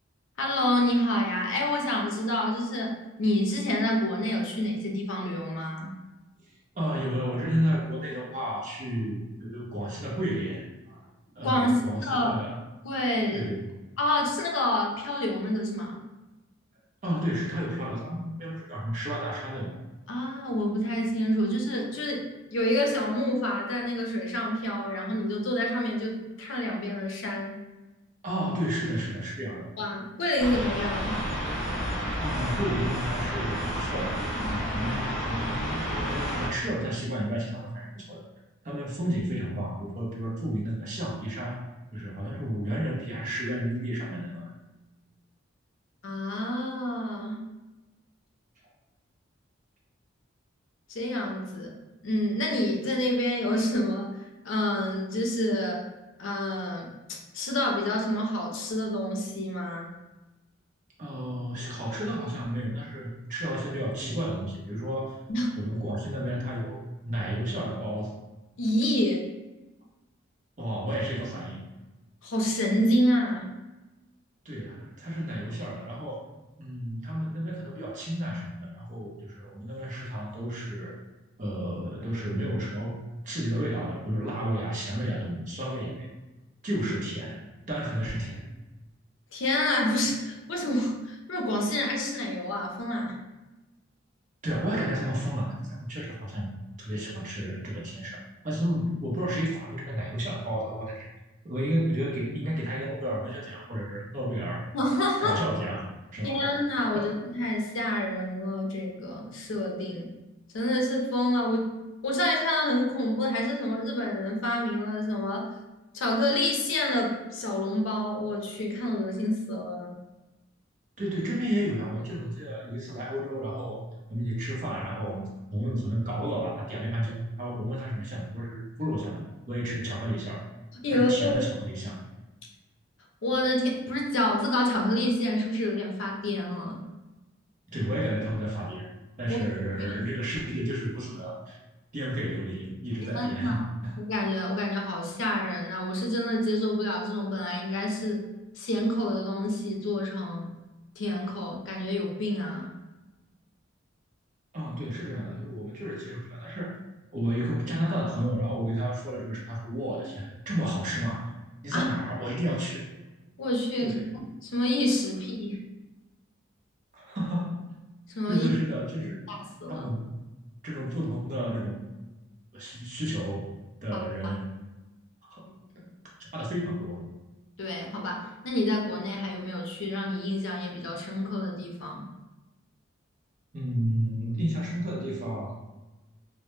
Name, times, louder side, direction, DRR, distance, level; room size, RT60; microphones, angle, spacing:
voice 1, 0.4-5.9 11.4-12.3 12.8-13.5 14.0-16.0 20.1-22.2 22.5-27.6 29.8-31.2 34.4-34.5 34.9-35.0 46.0-47.4 50.9-51.7 52.0-54.1 54.4-55.8 56.2-56.9 57.3-59.9 65.3-65.6 68.6-69.3 72.2-73.5 89.3-93.1 104.7-105.4 106.2-110.1 110.5-111.8 112.0-115.5 115.9-119.9 130.8-131.4 133.2-136.8 139.3-139.4 139.8-140.0 143.1-148.2 148.5-150.5 151.0-152.7 161.7-161.9 163.4-164.0 164.4-165.6 168.2-168.5 169.0-169.9 173.9-174.3 177.6-182.1, left 1 dB, 75° left, 1 dB, 0.5 m, -28 dB
voice 2, 6.7-11.0 11.4-12.6 13.3-13.6 17.0-19.8 28.2-29.7 32.2-34.2 34.5-38.2 38.6-41.6 41.9-44.5 61.0-65.2 65.6-68.1 70.6-71.6 74.4-76.2 76.6-81.0 81.4-83.0 83.2-86.1 86.6-88.5 94.4-96.5 96.8-101.1 101.4-104.6 105.2-106.4 106.9-107.2 121.0-123.8 124.1-129.2 129.5-130.4 130.9-132.0 137.7-138.9 139.2-141.6 141.9-143.9 154.5-156.7 157.1-161.3 161.6-162.9 163.8-164.1 166.9-167.7 168.3-169.2 169.7-170.2 170.6-171.9 172.5-173.5 173.8-174.5 175.2-175.8 176.2-177.0 183.5-185.6, equal, 40° right, -3 dB, 0.6 m, -32 dB
sound 1, 30.4-36.5, equal, 5° left, 0.6 m, -31 dB
2.1 x 2.1 x 3.0 m, 1.1 s
head